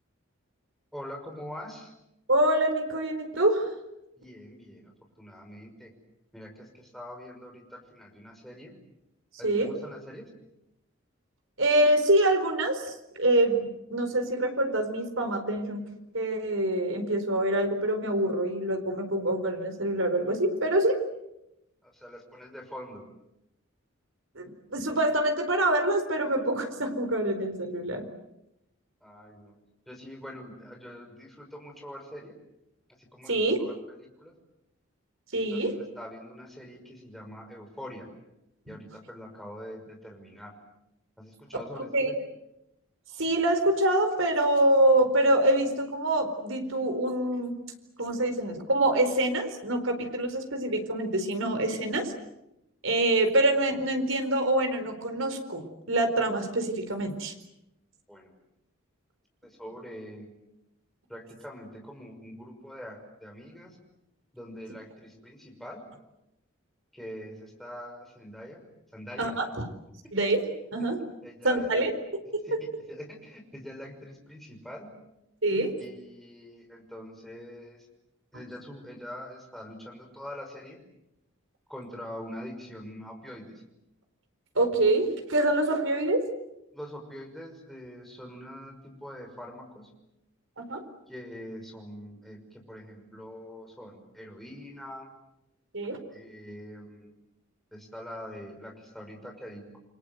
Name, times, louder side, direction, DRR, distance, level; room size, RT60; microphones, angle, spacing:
voice 1, 0.9-1.9 4.2-4.9 5.2-5.9 6.3-8.8 9.4-10.3 21.8-23.1 29.0-29.6 29.9-32.4 32.9-33.8 34.2-34.3 35.3-38.1 38.6-40.5 41.2-42.2 58.1-58.3 59.4-60.3 61.1-63.8 64.3-65.8 66.9-68.7 68.9-69.3 71.2-71.9 72.4-74.9 75.8-77.9 78.3-80.8 81.7-83.6 86.7-89.9 91.1-95.1 96.1-97.1 97.7-99.8, equal, ahead, 1 dB, 5.8 m, -44 dB
voice 2, 2.3-3.7 9.4-9.7 11.6-15.9 16.1-20.9 24.3-28.1 33.3-33.6 35.3-35.8 38.7-38.8 41.8-42.1 43.2-47.6 48.0-52.1 52.8-57.3 69.2-69.6 70.1-70.4 70.7-71.0 71.4-71.9 72.3-72.6 75.4-75.7 84.5-86.3 90.6-90.8 95.7-96.0, right 1 dB, 70° right, 6 dB, 4.4 m, -25 dB
29.5 x 24.5 x 8.0 m, 0.87 s
head